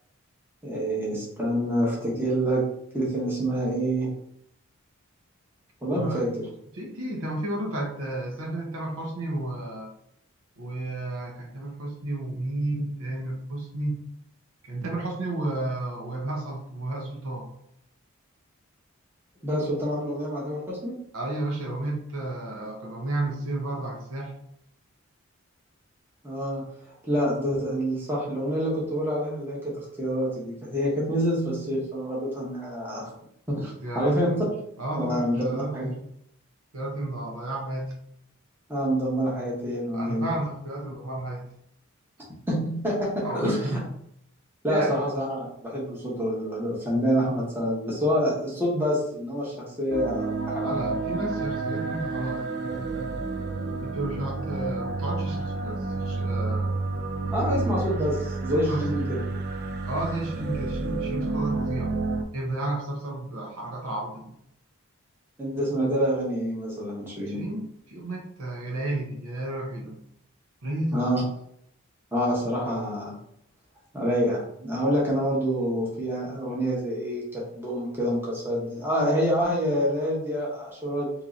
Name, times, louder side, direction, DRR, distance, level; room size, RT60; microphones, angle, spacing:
voice 1, 0.6-2.6 2.9-4.1 5.8-6.5 19.4-20.9 26.2-26.6 27.0-33.1 33.5-33.7 33.9-34.4 34.9-35.4 35.7-35.9 38.7-40.3 42.5-43.8 44.6-50.9 57.3-59.2 65.4-67.4 70.9-71.2 72.1-73.1 73.9-81.1, equal, 10° right, -5 dB, 1.0 m, -27 dB
voice 2, 5.9-6.3 6.7-9.9 10.6-14.0 14.6-17.5 21.1-24.3 33.6-34.4 34.8-36.0 36.7-37.9 39.9-41.5 43.2-43.9 44.7-45.0 50.6-53.2 53.8-56.7 57.2-57.8 58.5-58.8 59.8-61.9 62.3-64.4 67.3-70.0 70.6-71.1, right 1 dB, 75° right, -1 dB, 0.9 m, -32 dB
sound 1, 49.9-62.2, right 3 dB, 50° right, 0.4 m, -30 dB
3.0 x 2.7 x 3.7 m, 0.73 s
head